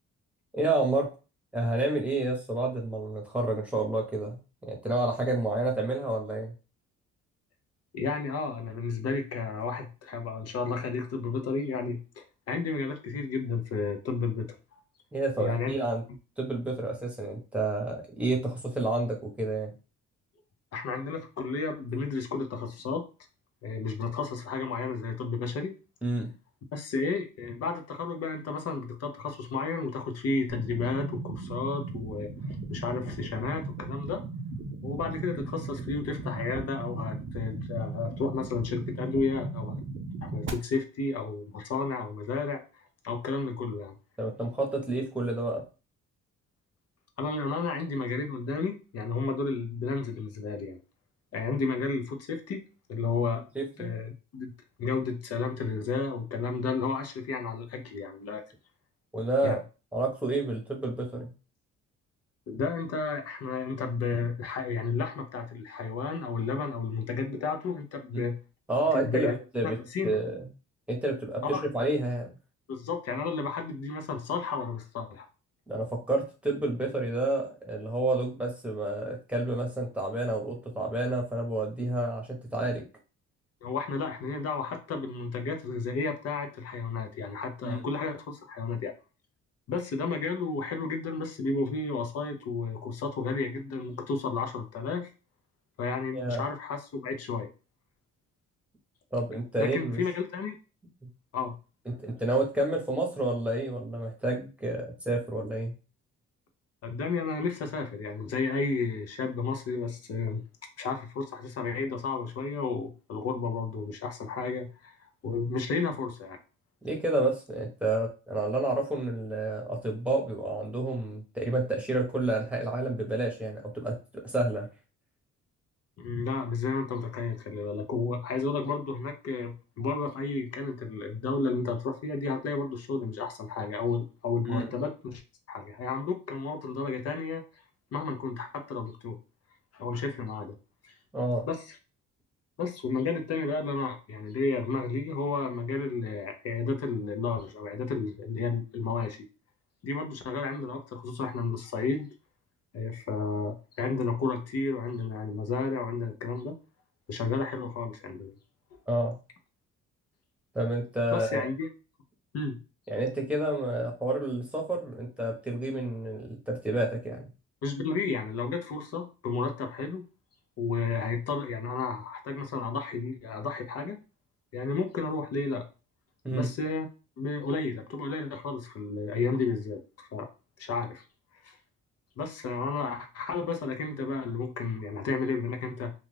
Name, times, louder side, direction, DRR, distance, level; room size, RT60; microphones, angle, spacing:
voice 1, 0.5-1.1 1.5-6.5 15.1-16.0 16.4-19.7 26.0-26.3 44.2-45.6 53.5-53.9 59.1-59.6 59.9-61.3 68.1-68.2 68.7-70.5 70.9-72.3 75.7-82.8 87.6-87.8 96.1-96.4 99.1-100.0 101.0-101.1 101.9-105.8 116.8-124.7 134.5-134.7 141.1-141.5 158.9-159.2 160.5-161.5 162.9-167.3 176.2-176.5, right 2 dB, 5° right, 0 dB, 1.0 m, -30 dB
voice 2, 7.9-14.6 15.4-15.7 20.7-23.1 23.6-25.7 26.7-32.3 32.7-34.2 34.8-39.8 40.2-44.0 47.2-50.8 51.3-52.6 52.9-53.4 53.8-54.5 54.8-58.4 59.4-59.6 62.5-68.4 68.9-69.3 69.6-70.2 71.5-71.7 72.7-75.3 83.6-88.9 89.7-95.1 95.8-97.5 99.6-100.5 101.3-101.6 106.8-110.4 110.8-114.9 115.2-116.4 126.0-135.2 135.5-137.4 137.9-139.2 139.7-140.5 140.8-140.9 141.5-141.8 142.6-149.3 149.8-152.1 152.7-156.6 157.1-158.4 161.1-161.7 162.3-162.6 167.6-170.1 170.6-174.0 174.5-175.7 176.3-176.9 177.2-180.3 180.6-181.0 181.4-181.6 182.2-185.9, left 4 dB, 55° left, 5 dB, 0.7 m, -32 dB
sound 1, 30.5-40.5, right 3 dB, 40° right, 0.6 m, -37 dB
2.4 x 2.4 x 3.3 m, 0.33 s
cardioid pair, 90°, 30 cm